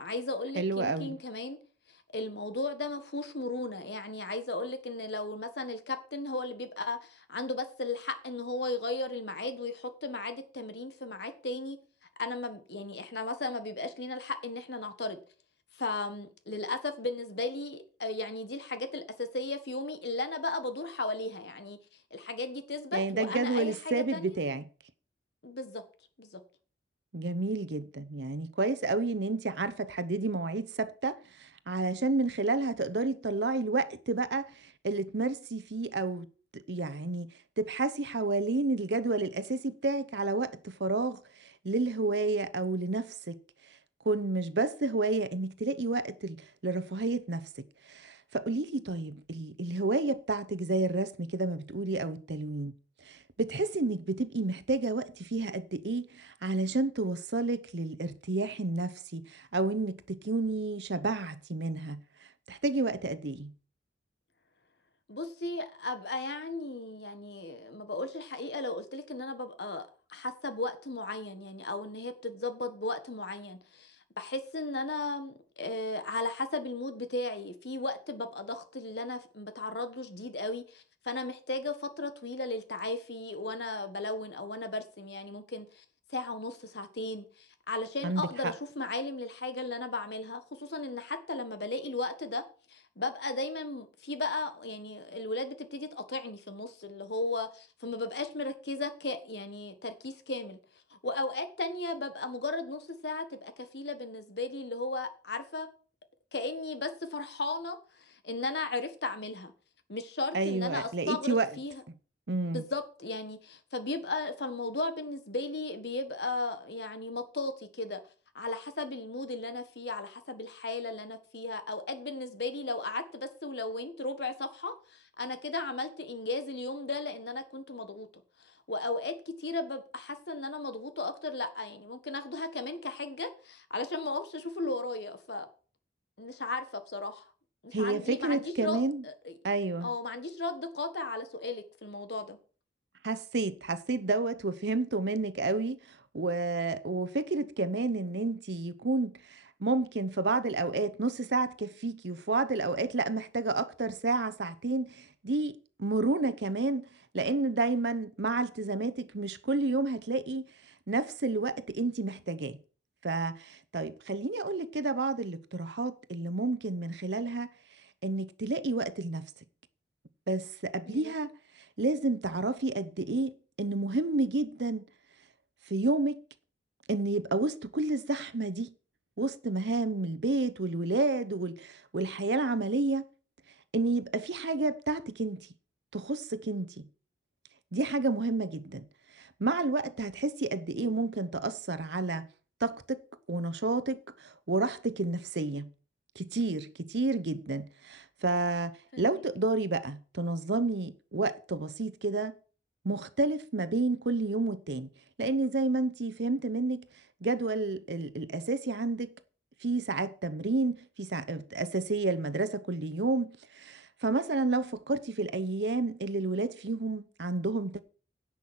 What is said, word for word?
عايزة أقول لِك حلو أوي. يمكن كمان الموضوع ده ما فيهوش مرونة، يعني عايزة أقول لِك إن لو مثلًا الكابتن هو اللي بيبقى عنده بس الحق إن هو يغيّر الميعاد ويحط ميعاد التمرين في ميعاد تاني، أنا ما ب يعني إحنا مثلًا ما بيبقاش لينا الحق إن إحنا نعترض. فآمم للأسف بالنسبة لي آآ يعني دي الحاجات الأساسية في يومي اللي أنا بقى بادور حواليها، يعني الحاجات دي تثبت يعني ده وأنا الجدول أي حاجة الثابت تانية بتاعِك. بالضبط، بالضبط. جميل جدًا، يعني كويس أوي إن أنتِ عارفة تحددي مواعيد ثابتة، علشان من خلالها تقدري تطلّعي الوقت بقى اللي تمارسي فيه أو ت يعني تبحثي حوالين الجدول الأساسي بتاعِك على وقت فراغ للهواية أو لنفسِك، كون مش بس هواية إنِّك تلاقي وقت ل لرفاهية نفسِك. فقولي لي طيب ال الهواية بتاعتِك زي الرسم كده ما بتقولي أو التلوين، بتحسي إنِّك بتبقي محتاجة وقت فيها قد إيه علشان توصّلِك للارتياح النفسي أو إنِّك تكوني شبعتِ منها، بتحتاجي وقت قد إيه؟ بُصّي، أبقى يعني يعني ما باقولش الحقيقة لو قُلت لِك إن أنا بابقى حاسة بوقت معيّن يعني أو إن هي بتتضبط بوقت معيّن. باحس إن أنا آآ على حسب الmood بتاعي، في وقت بابقى ضغط اللي أنا ف باتعرّض له شديد أوي، فأنا محتاجة فترة طويلة للتعافي وأنا بالوِّن أو وأنا بارسم، يعني ممكن ساعة ونُص، ساعتين، علشان عندِك أقدر حق. أشوف معالم للحاجة اللي أنا باعملها، خصوصًا إن حتى لمّا بالاقي الوقت ده، بابقى دايمًا م في بقى يعني الولاد بتبتدي تقاطعني في النُص، اللي هو فما بابقاش مركّزة ك يعني تركيز كامل. وأوقات تانية بابقى مجرد نُص ساعة تبقى كفيلة بالنسبة لي، اللي هو عارفة كإني بس فرحانة إن أنا عرفت أعملها، مش شرط إن أنا أيوه، لقيتِ أستغرق وقت. فيها إمم. بالضبط، يعني فبيبقى فالموضوع بالنسبة لي بيبقى يعني مطاطي كده، على حسب الmood اللي أنا فيه، على حسب الحالة اللي أنا فيها. أوقات بالنسبة لي لو قعدت بس ولوِّنت ربع صفحة، أنا كده عملت إنجاز اليوم ده لإن أنا كنت مضغوطة. وأوقات كتيرة بابقى حاسة إن أنا مضغوطة أكتر لأ، يعني ممكن آخدها كمان كحِجة علشان ما أقومش أشوف اللي ورايا، فمش عارفة بصراحة، مش هي عندي ما فكرة عنديش رَد كمان. آآ أيوه. آه، ما عنديش رَد قاطع على سؤالِك في الموضوع ده. حسيت، حسيت دوّة وفهمته منِّك أوي، و وفكرة كمان إن أنتِ يكون ممكن في بعض الأوقات نُص ساعة تكفّيكِ وفي بعض الأوقات لأ محتاجة أكتر ساعة، ساعتين، دي مرونة كمان، لإن دايمًا مع التزاماتِك مش كل يوم هتلاقي نفس الوقت أنتِ محتاجاه. ف طيب خلّيني أقول لِك كده بعض الاقتراحات اللي ممكن من خلالها إنِّك تلاقي وقت لنفسِك. بس يا ريت. قبليها لازم تعرفي قد إيه إن مهم جدًا في يومِك إن يبقى وسط كل الزحمة دي، وسط مهام البيت والولاد وال والحياة العملية، إن يبقى في حاجة بتاعتِك أنتِ، تخُصِّك أنتِ، دي حاجة مهمة جدًا. مع الوقت هتحسي قد إيه ممكن تأثّر على طاقتِك ونشاطِك وراحتِك النفسية، كتير، كتير جدًا. فلو فاهماكِ. تقدري بقى تنظّمي وقت بسيط كده مختلف ما بين كل يوم والتاني، لإن زي ما أنتِ فهمت منِّك جدول ال الأساسي عندِك فيه ساعات تمرين، فيه ساعات أساسية المدرسة كل يوم، فمثلًا لو فكّرتِ في الأيام اللي الولاد فيهم عندهم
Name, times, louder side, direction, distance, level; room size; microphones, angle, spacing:
voice 1, 0.0-1.6 2.1-11.8 12.2-15.2 15.8-21.8 22.1-24.4 25.4-25.8 26.2-26.4 65.1-85.8 86.1-92.4 92.7-100.6 100.9-105.7 106.3-109.5 109.9-111.8 112.5-118.0 118.3-128.1 128.7-135.5 136.2-137.2 137.6-139.3 139.8-142.4 170.9-171.1 198.9-199.2, left 2 dB, 70° left, 1.5 m, -35 dB
voice 2, 0.6-1.2 22.9-24.6 27.1-34.5 34.8-36.3 36.5-37.3 37.6-41.2 41.6-43.4 44.0-46.4 46.6-47.5 47.9-52.7 53.1-62.0 62.5-63.5 88.0-88.3 110.3-111.5 112.3-112.6 137.7-139.0 139.4-139.9 143.0-145.8 146.1-156.9 157.1-160.5 160.9-162.6 163.0-167.5 168.0-169.3 170.3-171.3 171.8-174.8 175.7-176.2 176.9-178.7 179.2-183.1 183.7-185.5 185.9-186.9 187.7-188.9 189.2-192.3 192.6-193.0 193.3-195.7 196.2-202.4 202.8-204.9 205.2-206.9 207.2-209.1 209.6-217.8, right 3 dB, 80° right, 0.9 m, -30 dB
10.5 x 6.1 x 7.4 m
head